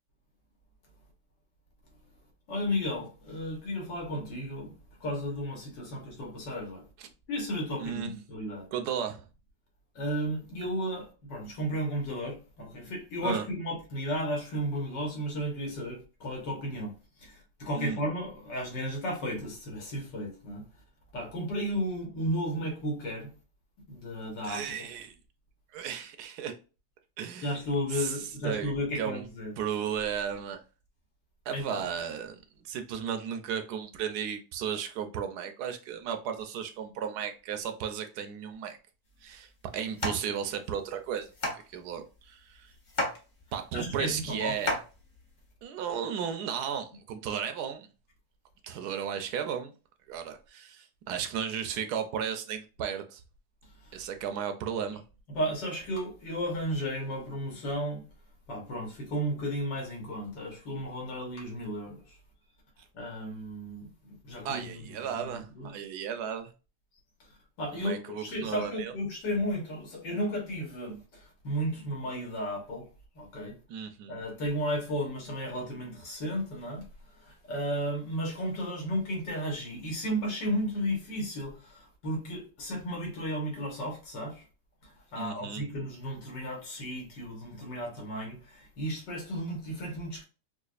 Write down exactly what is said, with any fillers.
Olha, Miguel, uh, queria falar contigo por causa de uma situação que eu estou a passar agora. Queria saber a tua opinião, Hum, na realidade. conta lá. Uh, eu, uh, pronto, comprei um computador. Ok? Foi- Eu acho que Ah, foi uma oportunidade, acho que foi um bom negócio, mas também queria saber qual é a tua opinião. De qualquer hum, forma, a asneira já está feita, se tivesse sido feito, não é? Pá, comprei um, um novo MacBook Air da, da Apple. Já estou a ver, já estou a ver o que é Sei que que é vais um dizer. problema. Então, Epá, simplesmente nunca compreendi pessoas que compram Mac. Eu acho que a maior parte das pessoas que compram Mac é só para dizer que têm um Mac. Pá, é impossível ser por outra coisa. Aquilo logo. Pá, pelo acho que é assim preço tão que mal. é. Não, não, não. O computador é bom. O computador eu acho que é bom. Agora, acho que não justifica o preço nem de perto. Esse é que é o maior problema. Pá, sabes que eu, eu arranjei uma promoção, pá, pronto, ficou um bocadinho mais em conta, acho que vou-me rondar ali os mil euros. Ahm, já Ai, tive aí é dada. Ai, aí é dada. Pá, O eu MacBook gostei, não sabes é que eu, eu dele. gostei muito, eu nunca tive muito no meio da Apple, ok? Uhum. Ah, tenho um iPhone, mas também é relativamente recente, não é? Ah, mas computadores nunca interagi e sempre achei muito difícil, porque sempre me habituei ao Microsoft, sabes? Ah, aos Uhum. ícones de um determinado sítio, de um determinado tamanho, e isto parece tudo muito diferente, muito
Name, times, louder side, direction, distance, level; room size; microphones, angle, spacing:
voice 1, 2.5-4.7 5.0-6.8 7.3-8.7 10.0-16.9 17.2-20.6 21.1-23.3 23.9-24.9 27.4-29.5 31.5-31.8 43.7-44.5 53.9-54.0 55.4-58.0 58.5-62.2 62.9-64.8 65.2-65.7 67.6-72.9 73.2-73.5 74.1-76.9 77.2-84.4 84.8-90.2, equal, 90° left, 1.9 m, -34 dB
voice 2, 7.8-8.1 8.7-9.3 13.2-13.4 17.7-18.0 24.4-25.2 25.7-26.6 27.2-27.6 27.9-29.3 29.6-30.6 31.5-32.4 32.6-38.8 39.2-42.7 43.5-44.8 45.6-47.9 48.6-49.7 50.1-53.2 53.9-55.0 64.4-66.5 67.7-68.9 73.7-74.2 85.1-85.6, right 8 dB, 75° right, 1.0 m, -35 dB
Chopping carrot, 39.1-45.5, left 1 dB, 40° left, 0.6 m, -36 dB
4.8 x 2.3 x 2.4 m
omnidirectional pair, 1.8 m